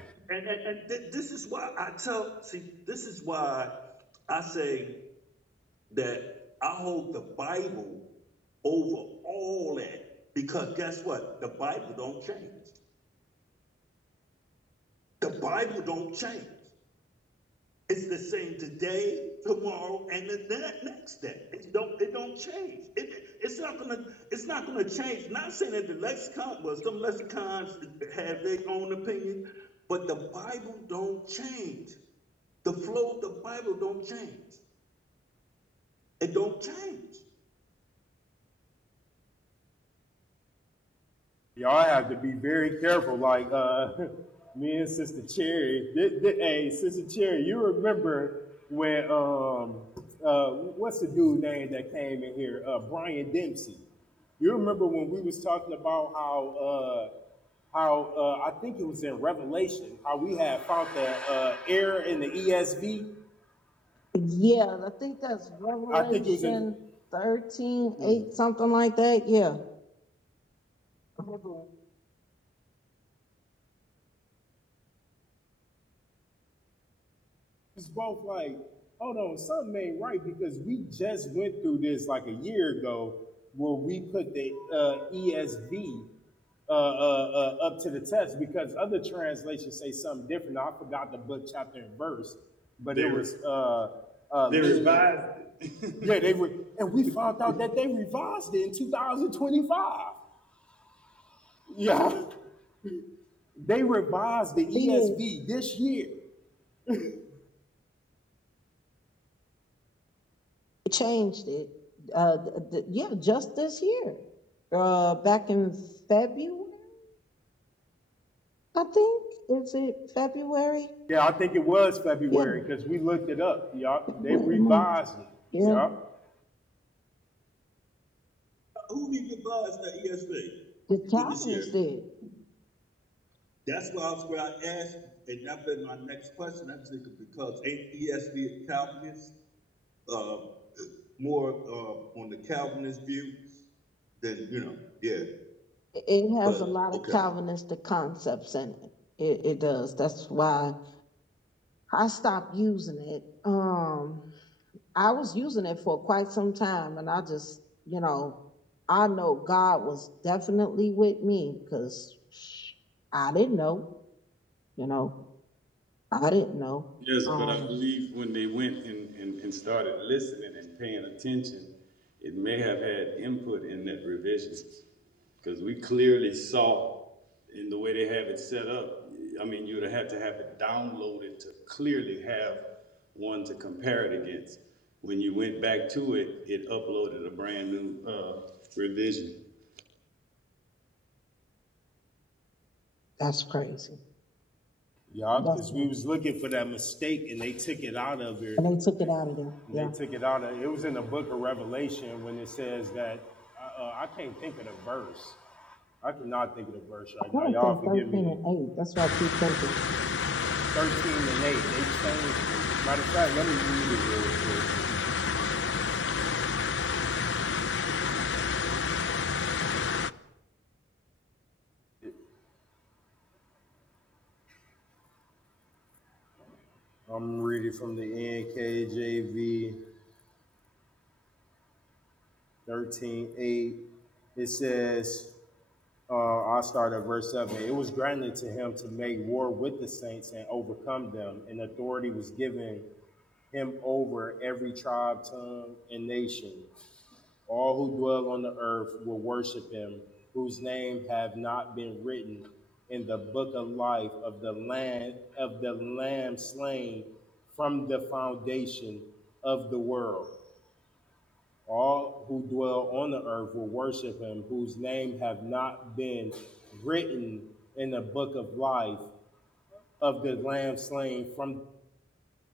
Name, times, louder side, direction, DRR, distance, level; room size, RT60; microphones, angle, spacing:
voice 1, 0.3-3.7 4.3-4.9 5.9-6.2 6.6-8.0 8.6-10.0 10.3-12.5 15.2-16.4 17.9-31.8 32.6-34.4 36.2-37.0 128.9-130.5 131.2-131.9 133.7-134.9 135.3-139.1 140.1-140.4 140.8-140.9 141.2-143.3 144.2-144.7 145.0-145.2 146.4-146.6 146.9-147.2, right 1 dB, 15° right, 4 dB, 4.5 m, -34 dB
voice 2, 41.6-44.1 44.5-48.3 48.7-53.8 54.4-57.1 57.7-63.1 65.9-66.6 68.0-68.2 77.8-78.6 79.0-83.1 83.5-86.0 86.7-92.3 92.8-93.9 94.3-95.0 96.0-96.5 96.8-100.1 101.7-102.3 102.8-103.0 103.6-106.2 106.9-107.2 121.1-125.0 125.6-125.9 195.1-198.6 199.7-205.8 206.0-208.3 210.7-214.7 222.0-222.1 227.1-229.7 232.7-233.7 234.4-235.2 236.1-242.8 243.5-246.6 247.5-250.0 250.3-252.4 252.9-257.0 257.6-259.0 259.4-260.3 261.7-267.4 267.8-269.0 270.0-271.6, equal, 5° left, 6 dB, 2.5 m, -30 dB
voice 3, 64.1-66.7 67.1-69.6 71.2-71.6 104.7-105.1 110.8-111.7 112.0-114.2 114.7-115.8 116.1-116.8 118.7-119.2 119.5-120.9 122.3-122.6 124.2-124.8 125.5-125.8 130.9-132.0 145.9-148.7 149.2-150.7 151.9-154.2 154.9-157.5 157.9-158.3 158.9-162.7 163.1-163.8 164.8-165.1 166.1-166.8 167.3-167.7 193.2-194.0 195.4-195.9 198.6-199.9 207.3-209.8 214.9-215.0, left 1 dB, 25° left, 10 dB, 1.5 m, -27 dB
voice 4, 92.8-93.2 94.5-96.3 97.5-97.6 167.0-171.7 172.2-174.6 175.4-176.8 177.5-182.6 183.2-184.4 185.0-188.4 188.7-189.3, right 2 dB, 55° right, 4 dB, 3.7 m, -30 dB
sound 1, 209.0-220.1, left 5 dB, 85° left, 0.9 m, -29 dB
27.0 x 25.5 x 7.6 m, 0.81 s
head